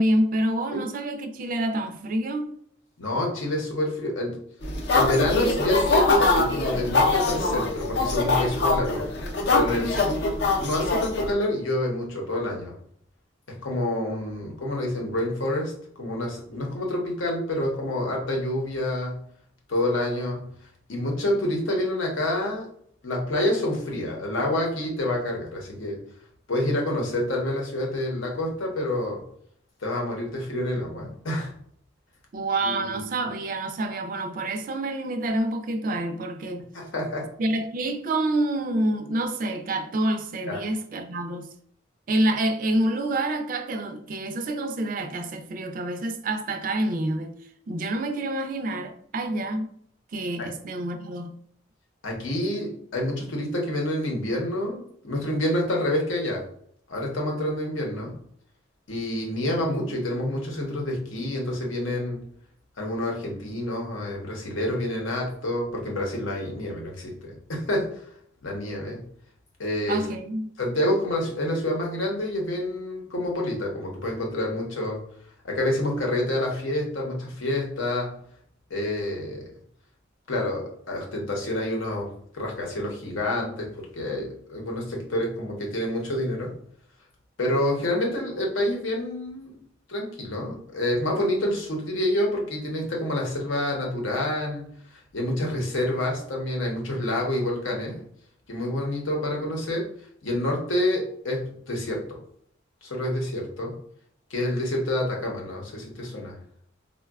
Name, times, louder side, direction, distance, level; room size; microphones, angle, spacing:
voice 1, 0.0-2.5 10.0-10.1 32.3-36.7 37.4-41.5 42.1-47.3 47.7-49.7 50.1-51.3 69.9-70.5, right 1 dB, 45° right, 0.3 m, -27 dB
voice 2, 3.0-4.4 4.9-9.1 9.5-12.8 13.5-19.2 19.7-20.5 20.9-22.7 23.0-26.0 26.5-29.2 29.8-31.5 32.6-33.0 36.7-37.3 40.5-40.6 50.4-50.5 52.0-56.4 56.9-58.1 58.9-62.2 62.8-68.0 68.4-69.0 69.6-70.0 70.6-75.0 75.4-78.1 78.7-79.5 80.3-86.5 87.4-89.6 89.9-94.7 95.1-98.0 98.5-99.9 100.2-102.2 102.8-103.8 104.3-106.4, left 1 dB, 85° left, 0.8 m, -28 dB
sound 1, 4.6-11.3, left 3 dB, 60° left, 0.5 m, -23 dB
3.8 x 2.2 x 2.3 m
head